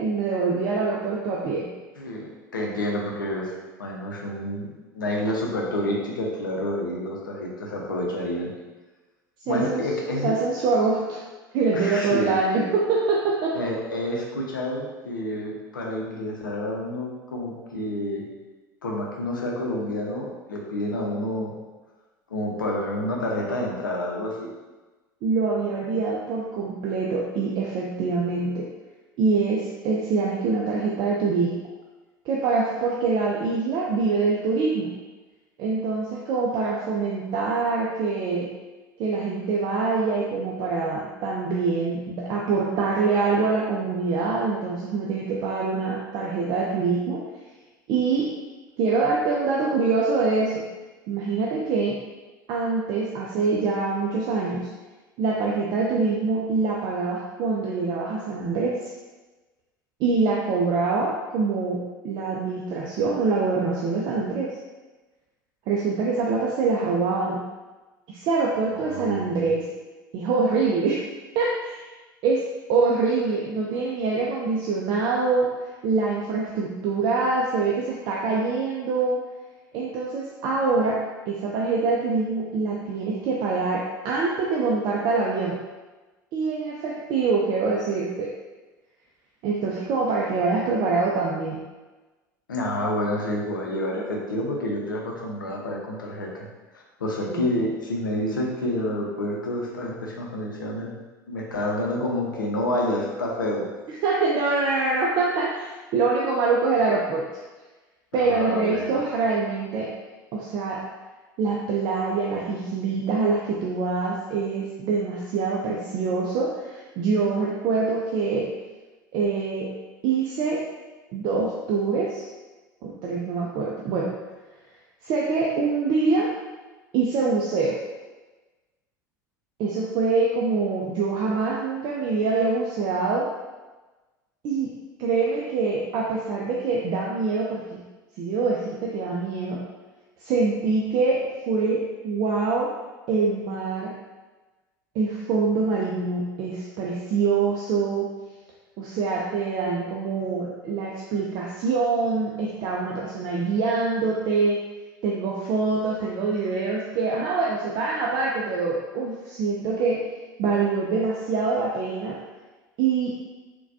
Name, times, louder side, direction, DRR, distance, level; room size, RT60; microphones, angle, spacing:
voice 1, 0.0-1.7 9.4-9.8 10.2-11.2 11.5-13.7 25.2-28.7 29.2-31.5 32.3-34.9 35.6-38.5 39.0-47.2 47.9-48.3 48.8-50.6 51.1-52.0 52.5-54.7 55.2-58.8 60.0-64.5 65.7-67.4 68.1-69.6 70.1-71.0 71.3-71.9 72.2-72.4 72.7-79.2 79.7-81.0 81.3-85.6 86.3-88.3 89.4-91.6 97.3-97.4 104.0-107.2 108.1-109.9 110.3-110.8 111.4-118.5 119.1-119.7 120.0-120.6 121.1-122.3 122.8-124.1 125.0-126.3 126.9-127.8 129.6-133.3 134.4-134.7 135.0-137.8 138.2-139.6 140.2-142.7 143.1-143.9 144.9-148.1 148.8-154.6 155.0-160.0 160.4-162.2 162.8-163.1, right 4 dB, 45° right, -3 dB, 0.4 m, -24 dB
voice 2, 2.0-4.7 4.9-8.5 9.5-10.3 11.7-12.4 13.5-18.3 18.8-21.6 22.3-24.5 68.7-69.5 92.5-96.5 96.7-101.0 101.3-103.7 108.1-108.9, left 1 dB, 80° left, -1 dB, 0.6 m, -29 dB
3.9 x 2.2 x 2.6 m, 1.2 s
figure-of-eight pair, 70°, 11 cm